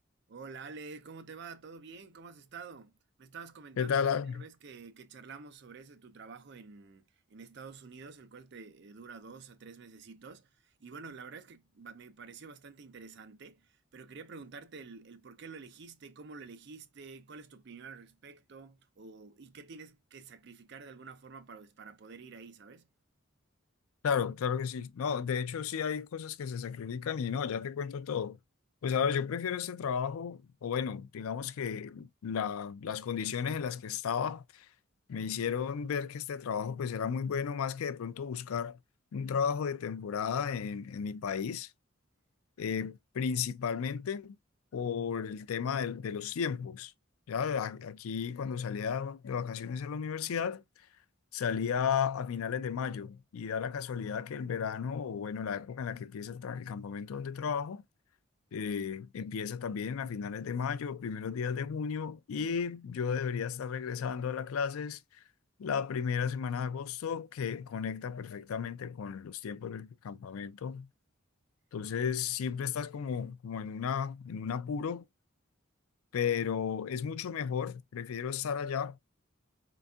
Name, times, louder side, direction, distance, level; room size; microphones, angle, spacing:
voice 1, 0.3-2.9 3.2-22.9, right 4 dB, 50° right, 0.5 m, -49 dB
voice 2, 3.8-4.4 24.0-28.4 28.8-34.7 35.1-38.8 39.1-41.7 42.6-44.4 44.7-46.9 47.3-50.6 51.3-57.8 58.5-65.0 65.6-70.9 71.7-75.0 76.1-79.0, left 7 dB, 80° left, 0.4 m, -34 dB
3.9 x 3.3 x 2.3 m
head